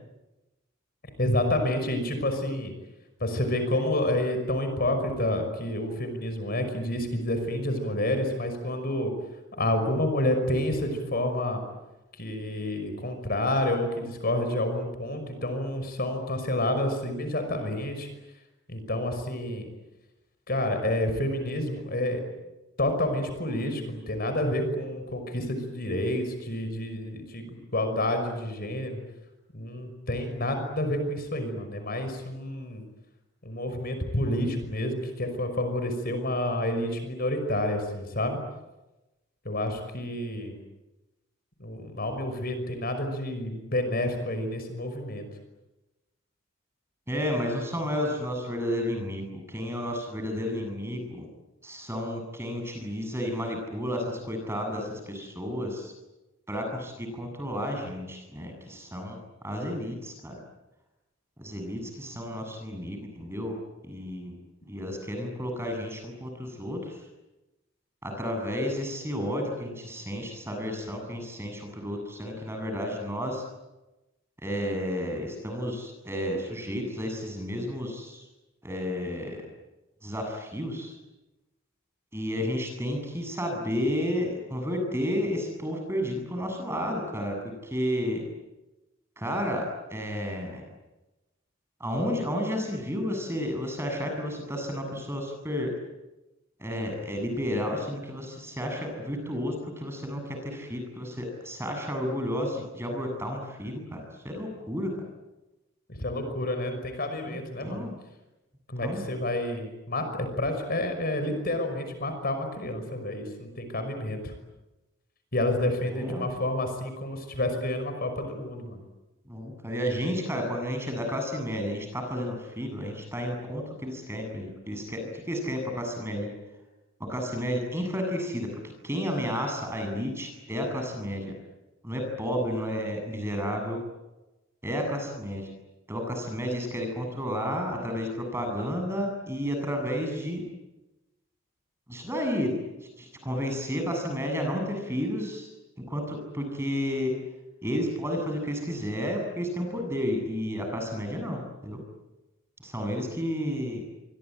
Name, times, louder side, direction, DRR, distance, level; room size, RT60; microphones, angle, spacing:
voice 1, 1.2-2.7 3.2-9.1 9.6-11.6 12.2-18.1 18.7-19.7 20.5-22.2 22.8-29.0 29.5-32.8 33.4-38.4 39.4-40.6 41.6-45.3 105.9-107.9 108.7-114.3 115.3-118.8, left 1 dB, 50° left, 7 dB, 5.7 m, -29 dB
voice 2, 47.1-51.3 51.6-55.9 56.5-59.2 59.4-60.4 61.4-63.6 63.8-64.4 64.7-67.0 68.0-73.4 74.4-78.3 78.6-79.4 80.0-81.0 82.1-87.4 87.6-88.2 89.2-90.7 91.8-95.7 96.6-104.9 107.2-107.9 108.8-109.0 115.9-116.3 119.3-126.3 127.0-131.3 131.8-133.8 134.6-135.5 135.9-140.4 141.9-142.6 143.0-145.5 145.9-147.1 147.6-151.8 152.6-153.8, equal, 15° right, 4 dB, 7.7 m, -32 dB
28.0 x 24.0 x 9.1 m, 1.0 s
head